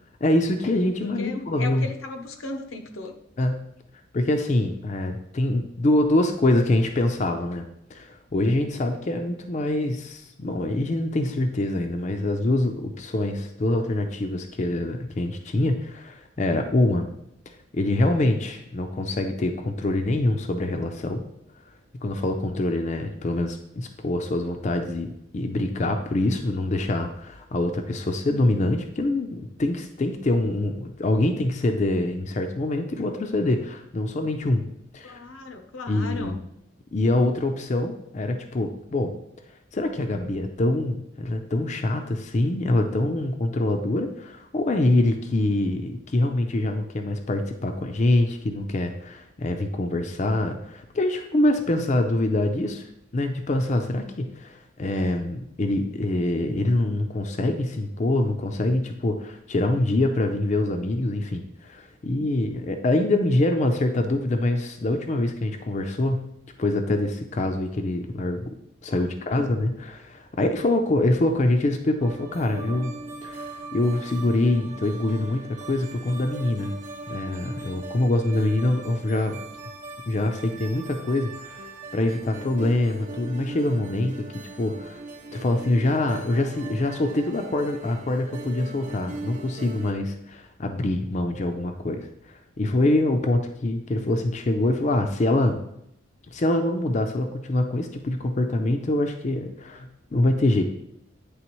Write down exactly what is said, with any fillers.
É isso que a gente Porque imaginou, é o que ele viu? estava buscando o tempo todo. É. Porque assim, é, tem du- duas coisas que a gente pensava, né? Hoje a gente sabe que é muito mais. Bom, aí a gente não tem certeza ainda, mas as duas opções, duas alternativas que, que a gente tinha era uma, ele realmente não consegue ter controle nenhum sobre a relação. E quando eu falo controle, né? Pelo menos expor as suas vontades e, e brigar por isso, não deixar a outra pessoa ser dominante, porque não- tem que, tem que ter um. um- Alguém tem que ceder em certo momento e o outro ceder, não somente um. Claro, E, claro. e a outra opção era tipo, bom, será que a Gabi é tão, ela é tão chata assim? Ela é tão controladora? Ou é ele que, que realmente já não quer mais participar com a gente, que não quer é, vir conversar? Porque a gente começa a pensar, a duvidar disso, né? De pensar, será que é, ele, é, ele não, não consegue se impor, não consegue, tipo, tirar um dia para vir ver os amigos, enfim. E é, ainda me gera uma certa dúvida, mas da última vez que a gente conversou, depois até desse caso aí que ele largou- saiu de casa, né? Aí ele falou, com- ele falou com a gente, ele explicou, falou, cara, eu, eu segurei, tô engolindo muita coisa por conta da menina. É, eu, como eu gosto muito da menina, eu já, já aceitei muita coisa pra evitar problema, tudo, mas chega um momento que, tipo, você fala assim, eu já, eu já, se- já soltei toda a corda, a corda que eu podia soltar, não consigo mais abrir mão de alguma coisa. E foi o ponto que, que ele falou assim, que chegou e falou, ah, se ela, se ela não mudar, se ela continuar com esse tipo de comportamento, eu acho que não vai ter jeito.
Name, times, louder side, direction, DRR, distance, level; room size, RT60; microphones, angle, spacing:
voice 1, 0.2-1.8 3.4-3.6 4.1-7.6 7.9-17.1 17.7-21.2 22.0-34.7 34.9-35.2 35.9-36.4 36.9-39.1 39.7-52.9 53.1-66.3 66.6-68.5 68.8-72.9 73.2-76.8 77.1-79.4 80.1-81.6 81.9-84.3 84.6-85.0 85.3-95.6 96.3-100.6, left 1 dB, 35° left, 5 dB, 0.4 m, -25 dB
voice 2, 1.0-3.1 35.0-36.4 68.9-69.5, left 3 dB, 85° left, 5 dB, 0.7 m, -37 dB
sound 1, 72.0-89.9, right 3 dB, 40° right, 0.5 m, -40 dB
9.3 x 3.4 x 3.0 m, 0.78 s
head